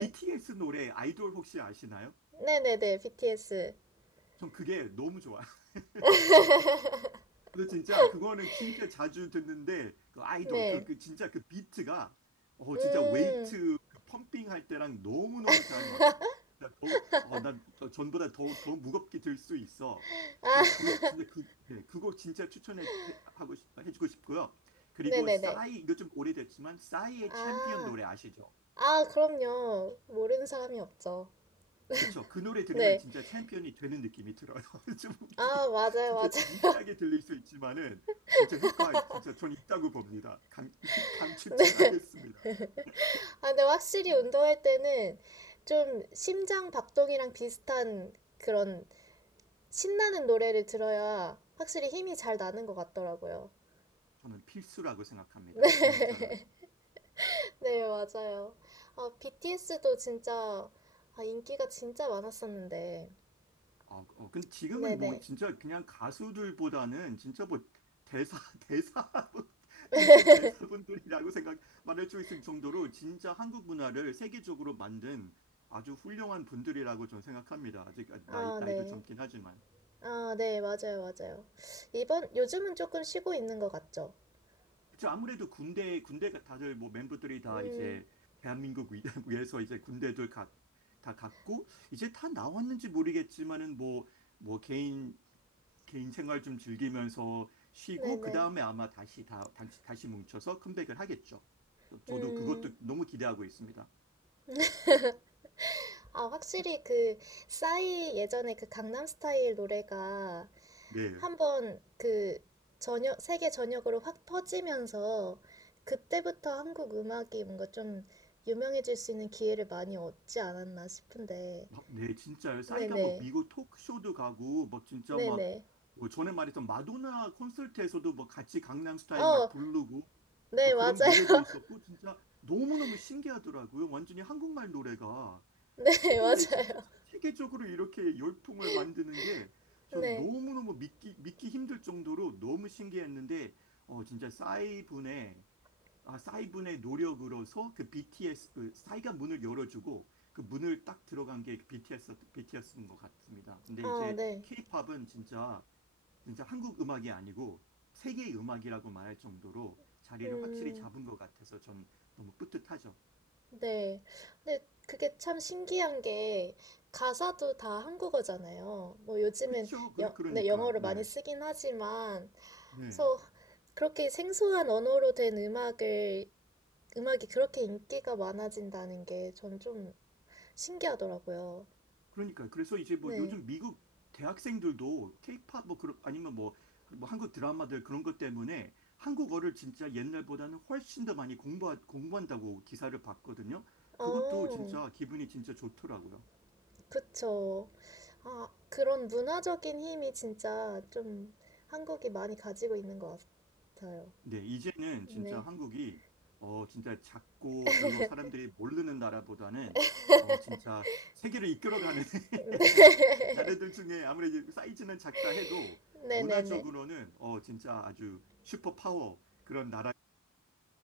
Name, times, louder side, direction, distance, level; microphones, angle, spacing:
voice 1, 0.0-2.1 4.4-6.0 7.5-12.1 12.6-13.8 14.1-16.0 16.6-17.0 17.2-20.0 20.5-24.5 24.9-28.5 32.1-35.5 35.8-35.9 36.2-38.0 38.4-39.0 39.3-42.0 42.9-43.2 44.1-44.3 54.2-55.6 63.9-67.7 68.1-75.3 75.7-79.6 85.0-88.1 88.4-90.5 91.0-94.1 94.4-95.2 95.9-101.4 101.9-103.9 110.9-111.3 121.7-125.4 126.0-130.1 130.7-131.4 131.7-135.4 136.0-136.5 137.1-139.5 139.9-143.5 143.9-145.4 146.0-150.1 150.3-154.2 154.5-155.6 156.3-157.6 158.0-159.8 160.0-161.9 162.2-162.9 169.7-171.1 172.7-173.1 182.2-183.8 184.1-186.6 186.9-188.7 189.0-193.7 194.0-196.2 204.2-206.0 206.4-209.8 210.2-210.4 210.7-210.9 211.2-212.6 213.4-215.8 216.1-219.2 219.5-219.9, right 2 dB, 90° right, 2.3 m, -39 dB
voice 2, 2.3-3.8 6.0-7.2 7.9-8.1 8.4-8.8 10.4-10.9 12.7-13.5 15.5-16.4 16.9-17.5 20.0-21.1 22.8-23.2 25.0-25.6 27.3-27.9 28.8-31.3 31.9-32.1 32.7-33.3 35.4-36.8 38.3-39.2 40.8-41.9 42.4-48.9 49.7-53.5 55.5-56.5 57.2-60.7 61.2-63.2 64.7-65.2 69.9-70.5 78.3-79.0 80.0-84.1 87.5-88.0 98.0-98.5 102.1-102.7 104.5-105.2 105.6-110.5 110.8-111.0 111.2-112.4 112.8-115.6 115.9-118.1 118.5-121.7 122.7-123.3 125.1-125.6 129.1-129.5 130.5-131.4 132.8-132.9 135.8-136.7 138.6-138.9 139.1-139.4 139.9-140.3 153.8-154.4 160.2-160.9 163.5-172.7 173.0-173.3 173.8-176.3 177.0-179.9 180.3-181.7 183.0-183.3 194.0-194.8 196.9-201.4 201.7-203.2 203.8-204.1 205.1-205.4 207.7-208.3 209.7-211.1 211.7-212.0 212.4-213.6 215.1-215.7 215.9-216.6, right 2 dB, 15° right, 5.7 m, -31 dB
head